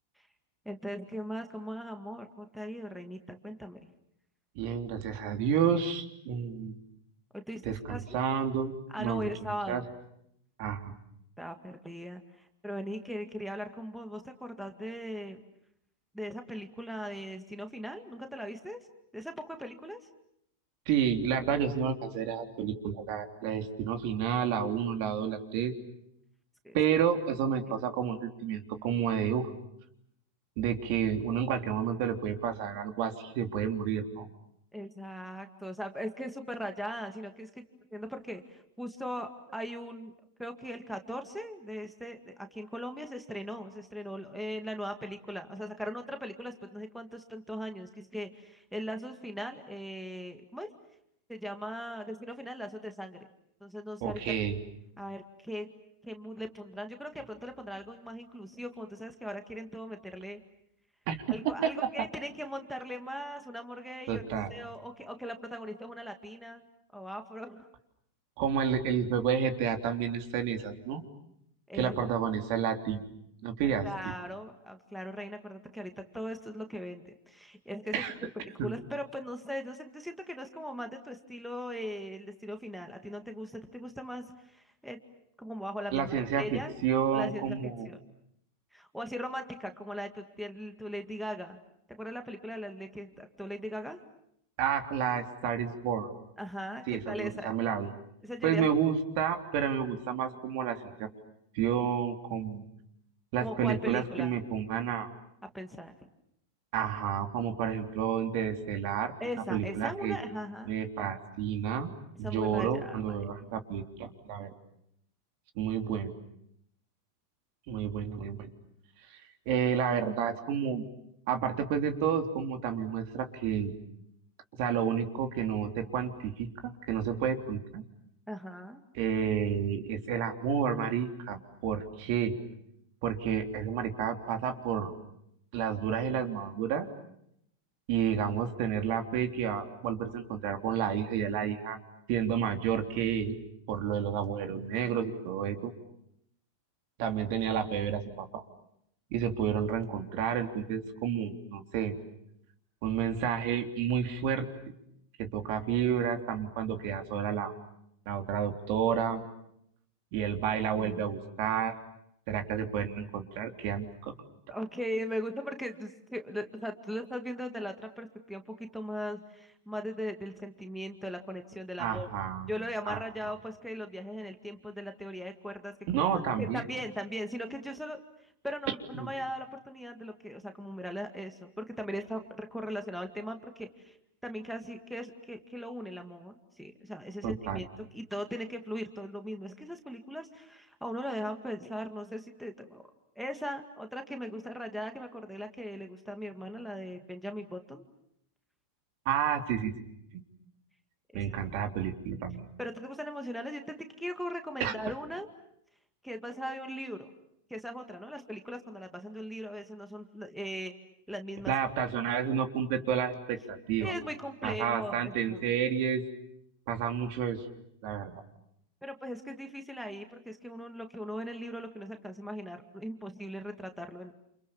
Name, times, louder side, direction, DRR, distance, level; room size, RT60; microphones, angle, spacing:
voice 1, 0.7-3.8 7.3-8.2 8.9-9.9 11.4-15.4 16.1-18.9 19.1-20.0 26.6-26.8 34.7-37.6 37.9-40.1 40.4-50.7 51.3-53.3 53.6-54.2 55.0-55.7 56.0-60.4 61.3-66.6 66.9-67.7 71.7-72.1 73.6-78.0 78.4-85.0 85.4-86.8 87.1-88.0 88.7-91.6 92.0-94.0 96.4-97.5 98.2-98.7 103.4-104.4 105.5-105.9 109.2-110.7 112.2-113.2 128.3-128.8 160.8-161.0 164.5-172.1 172.5-176.1 176.4-184.0 184.2-187.6 187.9-192.8 193.2-197.9 201.1-201.2 202.6-205.3 206.0-207.1 207.5-210.7 211.1-211.5 213.8-215.4 218.8-224.1, equal, ahead, 5 dB, 2.0 m, -39 dB
voice 2, 4.6-6.7 7.6-8.7 9.0-9.3 9.7-9.8 10.6-10.9 20.9-25.7 26.7-29.5 30.6-34.3 54.0-54.6 61.1-61.2 61.6-61.7 64.1-64.5 68.4-71.0 71.7-73.1 73.4-74.1 77.9-78.1 78.6-78.7 85.9-87.9 94.6-96.1 96.9-97.9 98.4-101.1 101.5-102.7 103.3-105.1 106.7-109.1 109.5-110.2 110.7-111.9 112.2-114.5 115.6-116.1 117.7-118.5 119.5-120.8 121.3-123.7 124.6-127.8 128.9-132.4 133.0-134.9 135.5-136.9 137.9-141.8 142.1-143.4 143.7-145.7 147.0-148.4 149.1-151.9 152.8-154.5 155.2-157.5 158.1-159.2 160.1-161.7 162.3-164.2 171.8-172.5 172.9-173.0 175.9-176.6 178.9-179.1 187.2-187.6 199.1-199.7 200.1-200.2 201.1-202.5 204.6-204.7 211.5-213.9 214.4-216.0 216.7-217.4 217.8-218.1, right 8 dB, 55° right, 6 dB, 3.6 m, -30 dB
29.0 x 28.5 x 7.2 m, 0.74 s
supercardioid pair, 145°, 0 cm